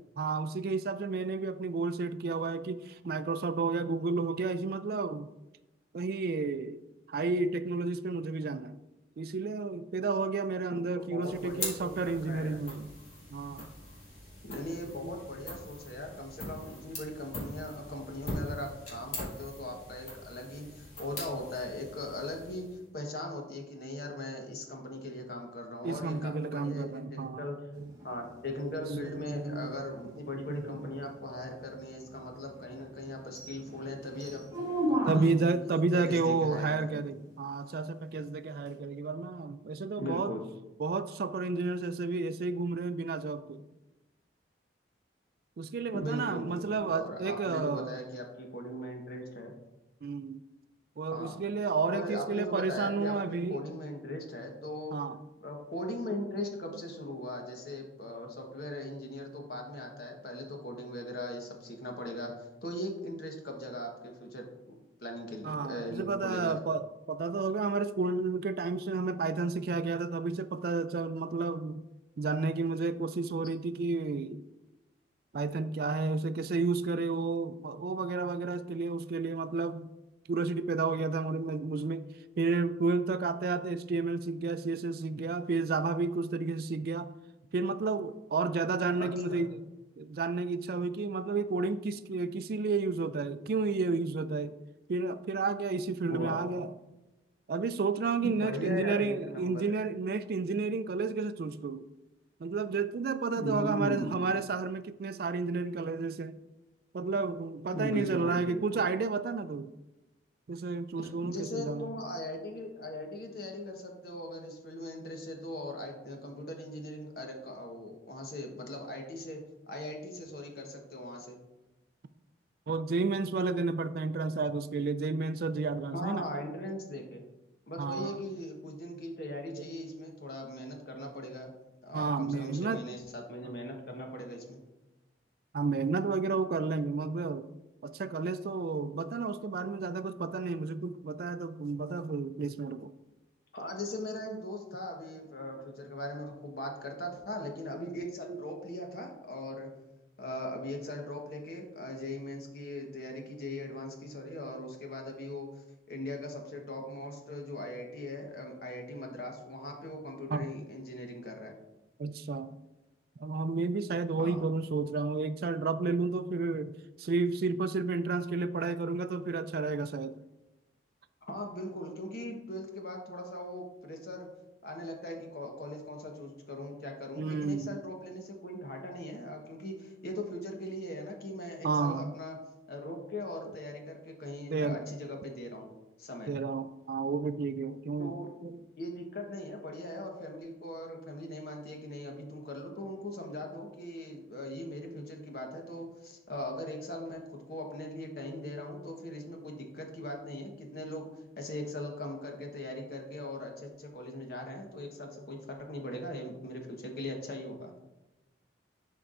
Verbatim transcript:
हाँ, उसी के हिसाब से मैंने भी अपनी गोल सेट किया हुआ है कि माइक्रोसॉफ्ट हो गया, गूगल हो गया, इसी मतलब कहीं हाई टेक्नोलॉजीज पे मुझे भी जाना है, इसीलिए पैदा हो गया मेरे अंदर बहुत क्यूरोसिटी की बढ़िया, सॉफ्टवेयर बहुत इंजीनियरिंग बढ़िया। में। हाँ। नहीं नहीं, ये बहुत बढ़िया सोच है यार। कम से कम इतनी बड़ी कंपनियां कंपनियों में अगर आप काम करते हो तो आपका एक अलग ही ओहदा होता है, एक अलग ही पहचान होती है कि नहीं यार मैं इस कंपनी के लिए काम कर रहा हूँ। इस और ये कंपनी के काफी लिए काम बढ़िया कर है रहे कि हैं, टेक्निकल, हाँ। हाँ, टेक्निकल फील्ड में अगर इतनी बड़ी बड़ी कंपनियां आपको हायर कर रही है, इसका मतलब कहीं ना कहीं आप स्किलफुल हैं, तभी आप तभी जा तभी जाके पैकेज वो देके हायर हायर करेंगे। करेगी, हाँ, अच्छा अच्छा पैकेज देके हायर करेगी, वरना वैसे तो बिल्कुल। बहुत बहुत सॉफ्टवेयर इंजीनियर्स ऐसे भी ऐसे ही घूम रहे हैं बिना जॉब के। उसके लिए बता ना, बिल्कुल बिल्कुल, और मतलब एक आपने जो बताया कि आपकी कोडिंग में इंटरेस्ट है। हम्म, वो उसके लिए हाँ, और एक और चीज के आपने लिए जो बताया परेशान कि हूँ आपकी अभी। कोडिंग में इंटरेस्ट है, तो हाँ। कोडिंग में इंटरेस्ट कब से शुरू हुआ? जैसे सॉफ्टवेयर इंजीनियर तो बाद में आता है, पहले तो कोडिंग वगैरह ये सब सीखना पड़ेगा। तो ये इंटरेस्ट कब जगा आपके फ्यूचर प्लानिंग के हाँ, तुझे लिए पता को है, लेकर? प, पता तो होगा, हमारे स्कूल के टाइम से हमें पाइथन सिखाया गया था, तभी से पता चल मतलब जानने की मुझे कोशिश हो रही थी कि पाइथन क्या है, उसे कैसे यूज करे, वो वो वगैरह वगैरह, इसके लिए उसके लिए मतलब क्यूरियोसिटी पैदा हो गया था मुझ मुझ में। फिर ट्वेल्थ तक आते आते एच टी एम एल सीख गया, सी एस एस सीख गया, फिर जावा भी कुछ तरीके से सीख गया। फिर मतलब और ज्यादा जानने की अच्छा। मुझे जानने की इच्छा हुई कि मतलब ये कोडिंग किस किसी लिए यूज होता है, क्यों ये यूज होता है। फिर फिर आ गया, इसी फील्ड में आ गया। वाह, अभी सोच रहा हूँ कि नेक्स्ट बढ़िया यार, एक engineering number. Engineer next engineering college कैसे चूज करूँ। मतलब जितने पता तो होगा, हमारे हम्म। हमारे शहर में कितने सारे इंजीनियरिंग कॉलेजेस हैं, मतलब पता ही नहीं चल रहा बिल्कुल। है कि कुछ आइडिया बता ना, तो कैसे चूज करूँ, जैसे कैसे जाऊँ। तुम आईआईटी की आईआईटी की तैयारी कर सकते हो अगर इस फील्ड में इंटरेस्ट है तो। और कंप्यूटर इंजीनियरिंग, अरे क- वो वहाँ से मतलब आईटी से, आईआईटी से सॉरी, कर सकते हो वहाँ से। वो जेई मेंस वाले देने पड़ते हैं एंट्रेंस, शायद उसके लिए जेई मेंस और जेई एडवांस है हाँ ना। हाँ, एंट्रेंस देके बस वही है हाँ। कि कुछ दिन की तैयारी चाहिए, इसमें थोड़ा मेहनत करना पड़ेगा। आ, हाँ, कम से कम छह महीने मेहनत। सात महीने मेहनत करना पड़ेगा इसमें। हाँ, मेहनत वगैरह वो कर लेंगे, मतलब अच्छा कॉलेज तो बता ना, उसके बारे में ज्यादा कुछ पता नहीं मुझे, कुछ पता है तो बता प्लीज मेरे को। हाँ, जैसे मेरा एक दोस्त था अभी, फ्यूचर के बारे में तो खूब बात करता था, लेकिन अभी एक साल ड्रॉप लिया था। और अ, अभी एक साल ड्रॉप लेके जेई मेंस की तैयारी की, जेई एडवांस की सॉरी। और उसके बाद अभी वो इंडिया का सबसे टॉप मोस्ट जो आईआईटी है, आईआईटी मद्रास, वहाँ पे वो कंप्यूटर हाँ। इंजीनियरिंग कर रहा है। अच्छा, अब हम मैं भी शायद वही हाँ करूँ सोच रहा हूँ, एक साल ड्रॉप ले लूँ तो फिर सिर्फ सिर्फ और सिर्फ एंट्रेंस के लिए पढ़ाई करूंगा तो फिर अच्छा रहेगा शायद। हाँ बिल्कुल, क्योंकि ट्वेल्थ के बाद थोड़ा सा वो प्रेशर आने लगता है कि कॉलेज कौन सा चूज करूँ, क्या करूँ। लेकिन एक साल हम्म। ड्रॉप लेने से कोई घाटा नहीं है, अ, क्योंकि ये तो फ्यूचर के लिए है ना कि मैं एक साल हाँ, अपना अ, रोक के और तैयारी करके कहीं अ, अच्छी जगह पे दे रहा हूँ समय। दे रहा हूँ, हाँ वो भी ठीक है, क्यों। तो ये दिक्कत नहीं है, बढ़िया है। और फैमिली को, और फैमिली नहीं मानती है कि नहीं अभी तुम कर लो, तो उनको समझा दो कि अ, ये मेरे फ्यूचर की बात है। तो अ, अगर एक साल मैं खुद को अपने लिए टाइम दे रहा हूँ तो फिर इसमें कोई दिक्कत की बात नहीं है। कितने लोग ऐसे एक साल कम करके तैयारी करके और अच्छे अच्छे कॉलेज में जा रहे हैं, तो एक साल से कोई फर्क नहीं पड़ेगा, ये मेरे फ्यूचर के लिए अच्छा ही होगा।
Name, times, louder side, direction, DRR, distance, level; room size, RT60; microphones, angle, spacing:
voice 1, 0.2-5.3 5.9-6.8 7.1-8.7 9.2-12.9 13.3-13.7 14.9-15.2 25.8-27.5 27.8-27.9 28.8-29.7 30.5-30.9 35.1-40.3 40.8-43.6 45.6-48.0 50.0-50.4 51.0-53.7 54.9-55.2 56.4-56.8 65.4-71.8 72.2-74.4 75.3-79.9 80.3-82.1 82.4-87.1 87.5-89.6 90.0-94.6 94.9-96.7 97.5-101.8 102.4-106.4 106.9-109.7 110.5-111.9 122.7-126.3 127.8-128.2 129.6-129.7 131.9-132.8 135.5-137.4 137.8-142.9 144.3-144.4 148.3-148.4 160.3-160.5 162.0-162.6 163.2-166.7 167.0-170.1 177.2-177.7 181.6-182.1 184.5-184.8 186.3-188.2 188.4-188.6, right 4 dB, 55° right, 12 dB, 0.3 m, -31 dB
voice 2, 10.9-12.6 14.4-22.7 22.9-27.6 28.0-35.5 35.9-37.1 40.0-40.4 45.9-49.5 51.1-51.4 51.9-55.0 55.4-64.5 65.0-66.5 88.9-89.5 96.1-96.5 98.2-99.6 103.4-104.2 107.7-108.8 111.0-119.4 119.7-121.4 125.8-127.2 127.7-131.5 131.8-134.6 143.5-149.7 150.2-155.5 155.9-161.5 164.2-164.4 171.3-174.3 174.6-182.4 182.7-185.7 186.0-186.3 188.0-188.3 188.8-201.1 201.4-207.7, left 1 dB, 60° left, 2 dB, 1.2 m, -39 dB
sound 1, 11.2-22.9, left 1 dB, 40° left, 2.1 m, -43 dB
sound 2, 27.7-35.6 38.7-38.8, equal, 20° right, 1.4 m, -38 dB
11.0 x 4.5 x 2.5 m, 0.99 s
head